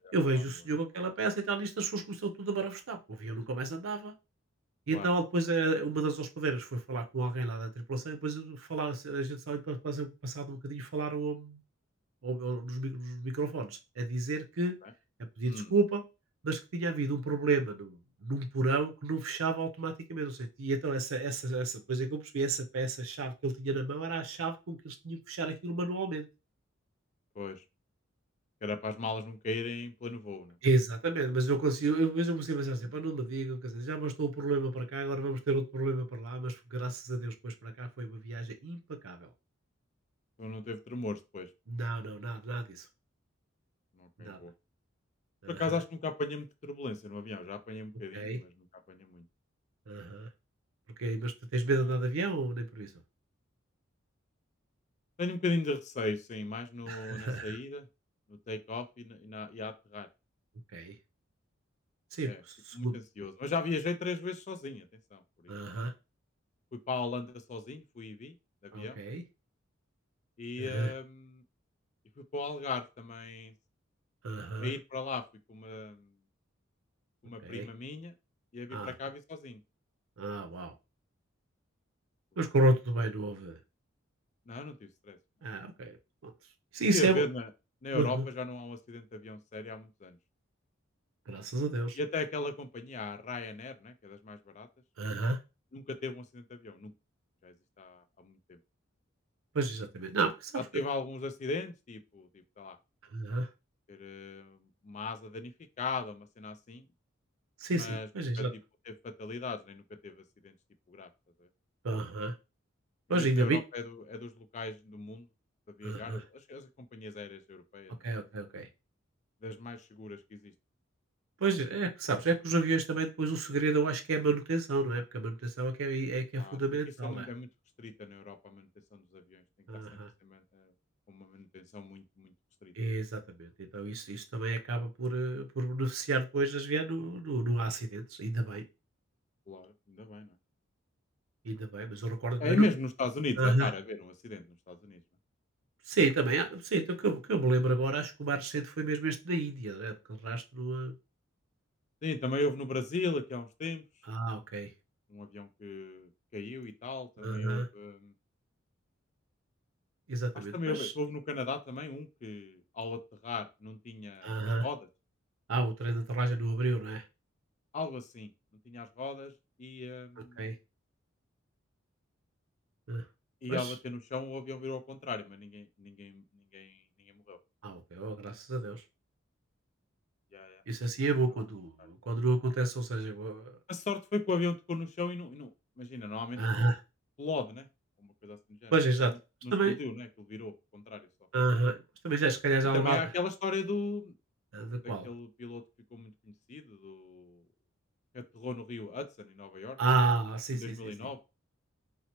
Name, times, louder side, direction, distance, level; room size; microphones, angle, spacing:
voice 1, 0.1-4.1 4.9-11.6 12.2-14.7 15.4-16.0 16.4-26.3 30.6-39.3 41.7-42.8 44.2-44.4 45.4-45.6 48.1-48.4 49.9-50.3 51.0-52.9 56.9-57.6 60.7-60.9 62.1-63.0 65.5-65.9 68.7-69.2 70.6-70.9 74.2-74.7 77.4-77.7 78.7-78.9 80.2-80.7 82.4-83.6 85.4-86.0 86.2-86.3 86.7-87.2 87.9-88.2 91.3-92.0 95.0-95.4 99.5-100.6 103.1-103.5 107.6-108.5 111.8-112.3 113.1-113.6 115.8-116.2 118.0-118.7 121.4-127.3 129.7-130.1 132.8-138.6 141.4-142.6 143.4-143.7 145.9-150.9 154.1-154.7 157.2-157.7 160.1-160.9 164.2-164.7 165.5-167.0 170.4-170.5 172.9-173.0 173.5-173.7 177.6-178.8 180.7-183.6 186.4-186.8 188.7-189.1 189.5-189.8 191.3-193.0 194.5-195.1 199.8-200.9, right 3 dB, 85° right, 0.5 m, -31 dB
voice 2, 28.6-30.6 40.4-41.5 44.0-44.5 45.5-49.2 55.2-57.9 58.3-60.1 62.2-62.4 62.7-65.5 66.7-68.3 68.6-69.0 70.4-71.4 72.2-73.5 74.6-75.2 75.5-76.1 77.2-78.1 78.5-79.6 84.5-85.2 85.5-85.6 86.9-87.5 87.8-90.2 92.0-94.7 95.7-96.9 97.4-98.6 100.5-102.8 103.9-105.5 105.8-106.8 107.7-108.1 108.4-108.5 108.9-110.5 110.9-111.1 113.1-115.3 115.8-117.9 119.4-120.5 126.3-126.6 127.0-127.5 127.8-129.4 130.2-130.7 131.1-132.3 132.6-132.7 139.5-140.3 142.4-145.0 152.0-153.8 155.1-158.1 160.3-164.9 167.7-168.3 168.7-169.3 169.6-170.5 173.4-176.2 176.5-177.4 180.3-180.6 183.7-186.4 187.2-187.7 188.0-188.7 189.4-191.1 192.7-194.1 194.8-195.6 195.9-196.1 196.5-197.4 198.1-199.8 200.5-201.2, left 3 dB, 35° left, 0.3 m, -37 dB
4.1 x 2.0 x 2.9 m
head